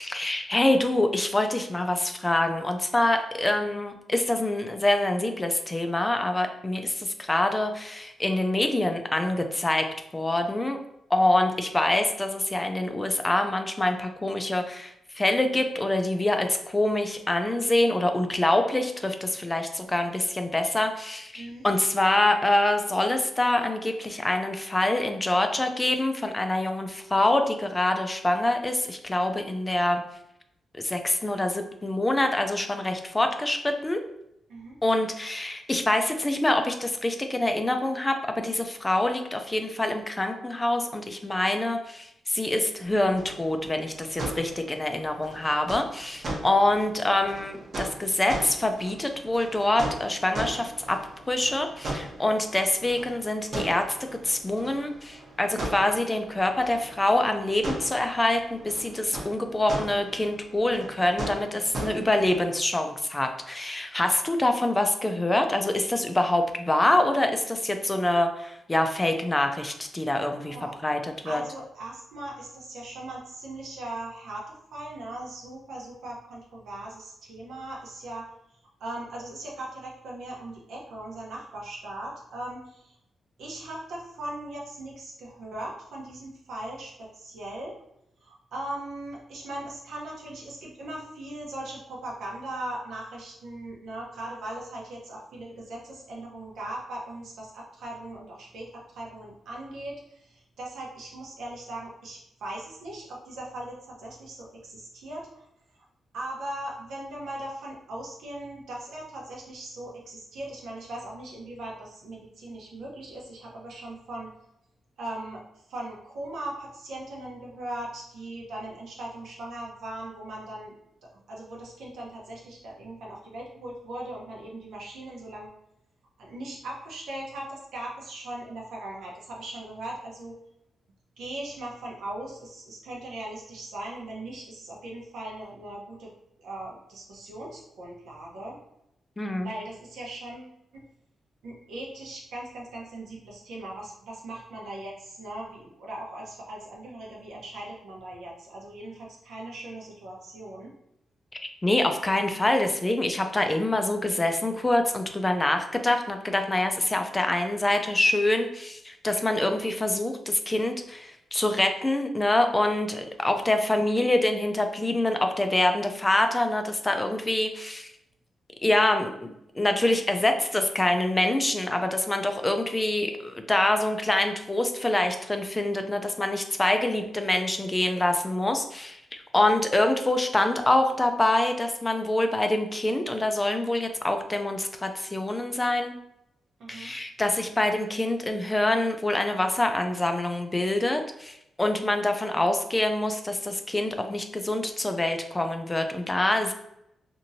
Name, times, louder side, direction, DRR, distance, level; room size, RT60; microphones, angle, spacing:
voice 1, 0.0-9.9 10.1-10.8 11.1-30.0 30.8-34.0 34.8-51.0 51.3-70.6 70.8-71.4 139.2-139.5 151.3-167.9 168.6-185.9 186.7-196.5, left 1 dB, 20° left, 6 dB, 0.3 m, -25 dB
voice 2, 21.4-21.7 34.5-34.8 70.5-70.8 71.2-78.3 78.8-83.0 83.4-87.8 88.2-105.5 106.1-114.3 115.0-120.7 121.1-125.5 126.2-130.4 131.2-136.1 136.4-138.6 139.4-140.8 141.4-150.7 163.3-163.4 176.9-177.0 186.6-186.9, right 1 dB, 85° right, -2 dB, 0.8 m, -39 dB
sound 1, 42.8-62.6, right 1 dB, 55° right, 0.8 m, -38 dB
2.9 x 2.6 x 2.6 m, 0.80 s
cardioid pair, 100°, 0 cm